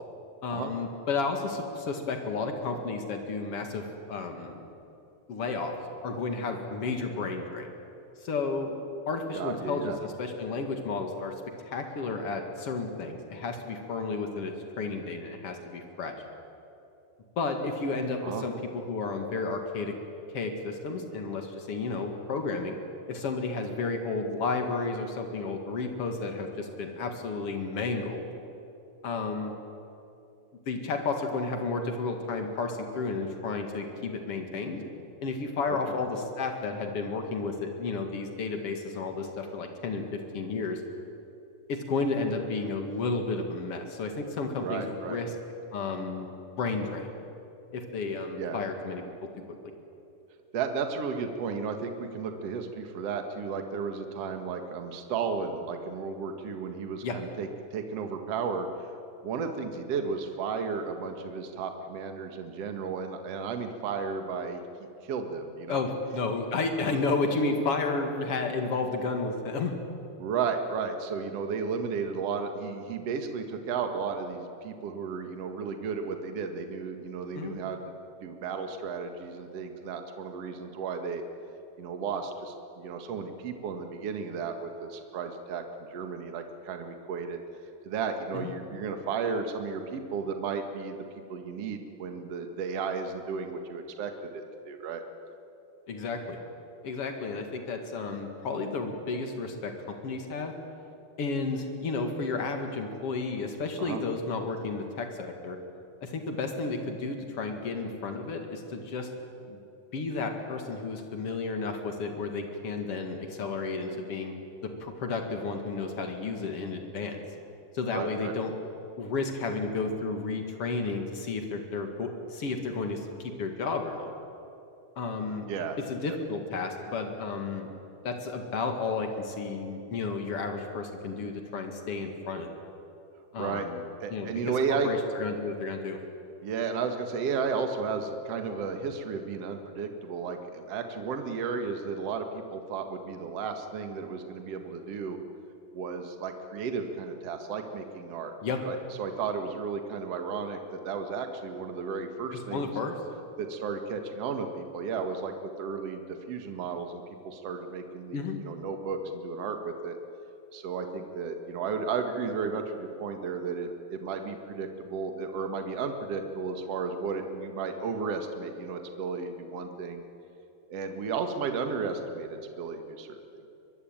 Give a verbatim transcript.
Um, but I also sus suspect a lot of companies that do massive, um, layoffs are going to have major brain drain. So, artificial Gotcha, intelligence, yeah. especially language models, are spectacular at certain things. It has to be firmly within its training data, and it has to be fresh. But if you end up with Uh-huh. some people who are on very archaic archaic systems, and let's just say, you know, programming, if somebody has very old libraries or something, old repos that have just been absolutely mangled, um, the chatbots are going to have a more difficult time parsing through and trying to keep it maintained. And if you fire off all the staff that had been working with it, you know, these databases and all this stuff for like ten and fifteen years, it's going to end up being a little bit of a mess. So I think some companies Right, right. risk um, brain drain if they um, Yeah. fire too many people too quickly. That that's a really good point. You know, I think we can look to history for that too. Like there was a time like um Stalin, like in World War Two, when he was Yeah. kind of take, taking over power. One of the things he did was fire a bunch of his top commanders in general, and and I mean fire by he killed them. You know, Oh, no, I I know what you mean. Fire had involved a gun with them. Right, right. So, you know, they eliminated a lot of he he basically took out a lot of these people who were, you know, really good at what they did. They knew, you know, they knew how to do battle strategies and things. And that's one of the reasons why they, you know, lost just, you know, so many people in the beginning of that with the surprise attack from Germany. And I can kind of equate it to that. You know, you're you're gonna fire some of your people that might be the people you need when the, the A I isn't doing what you expected it to do, right? Exactly. Exactly. And I think that's um, probably the biggest respect companies have. And, you know, for your average employee, especially Uh-huh. those not working in the tech sector, I think the best thing they could do to try and get in front of it is to just be that person who is familiar enough with it where they can then accelerate into being the pr- productive one who knows how to use it in advance. So that way Right, they right. don't risk having to go through retraining to see if they're, they're go- see if they're going to s- keep their job or not. Um, Yeah. it's a difficult task, but um, that's about all I can see. You know, your average person can do to try and stay in front of it. Um, Right. And, you know, and you know, because A I. corporations are going to do what they're going to do. Yeah, and I was gonna say A I also has kind of a history of being unpredictable. Like actually one of the areas that a lot of people thought would be the last thing that it was gonna be able to do was like creative kind of tasks, like making art, right? Yep, So I thought it was really kind of ironic that that was actually one of the very first just one of the things first. that started catching on with people. Yeah, it was like with the early diffusion models and people started making these, you know, hmm notebooks and doing art with it. So I think that, you know, I would I would agree very much with your point there that it, it might be predictable eh, or it might be unpredictable as far as what it we might overestimate, you know, its ability to do one thing. And we also might underestimate its ability to do certain things.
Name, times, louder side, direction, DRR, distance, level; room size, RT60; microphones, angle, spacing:
voice 1, 0.4-4.7 5.3-5.7 6.0-7.7 8.2-8.8 9.1-11.3 11.6-16.1 17.4-19.9 20.3-22.7 23.1-28.3 29.0-29.5 30.7-34.8 35.2-40.8 41.7-45.3 45.7-46.3 46.6-47.1 47.7-49.0 57.0-57.2 65.7-69.7 77.3-77.5 88.3-88.5 95.9-96.4 96.8-99.7 100.0-100.5 101.2-105.6 106.0-109.1 109.5-109.6 109.9-114.3 114.6-117.2 117.7-118.5 119.0-124.1 125.0-125.5 125.9-127.7 128.0-132.5 133.3-133.8 134.1-136.0 148.4-148.6 152.3-153.0 158.1-158.4, left 3 dB, 50° left, 4 dB, 1.9 m, -32 dB
voice 2, 9.3-10.0 18.2-18.4 35.7-35.8 44.6-45.2 48.4-48.6 50.5-58.7 59.2-64.6 65.0-65.8 70.2-77.9 78.2-81.2 81.8-85.6 85.9-87.4 87.8-91.0 91.3-95.0 103.8-104.0 117.9-118.3 125.5-125.8 126.1-126.2 133.4-133.7 134.0-134.9 136.4-145.2 145.7-148.3 148.6-152.7 153.4-160.0 160.5-170.0 170.7-173.2, right 5 dB, 55° right, 5 dB, 1.7 m, -33 dB
23.0 x 22.5 x 9.0 m, 2.7 s
omnidirectional pair, 5.5 m